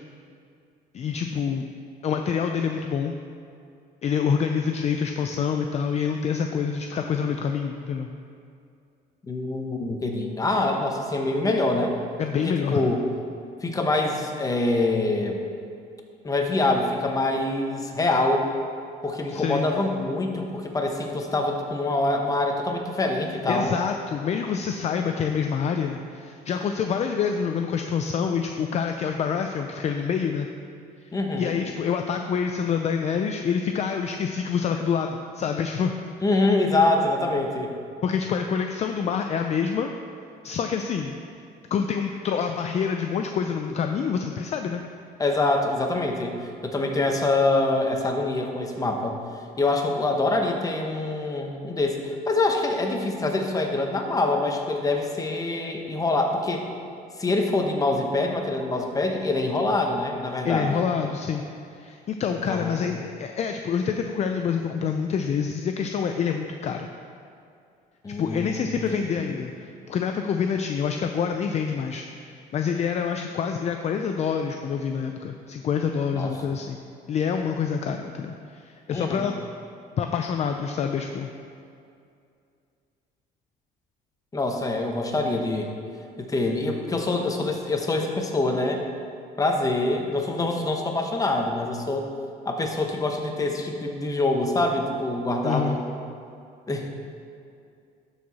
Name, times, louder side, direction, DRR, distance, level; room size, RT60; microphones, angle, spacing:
voice 1, 0.9-1.6 2.0-3.1 4.0-8.1 12.2-13.0 19.3-19.7 23.5-30.5 31.0-35.9 38.0-39.9 40.4-41.4 41.7-44.8 60.4-61.4 61.7-66.9 68.2-76.8 77.1-79.4 80.0-81.3 95.4-95.8, left 6 dB, 40° left, 5 dB, 0.4 m, -27 dB
voice 2, 9.2-12.0 12.4-13.0 13.6-15.4 16.2-18.5 19.0-23.7 31.1-31.5 36.2-37.7 45.2-49.2 49.6-56.7 57.2-60.8 62.5-62.9 68.0-69.3 76.1-76.5 78.9-79.3 84.3-85.7 86.2-88.8 89.4-92.0 92.4-95.8 96.7-96.9, left 2 dB, 20° left, 2 dB, 1.0 m, -25 dB
12.5 x 4.7 x 4.2 m, 2.4 s
cardioid pair, 110°, 17 cm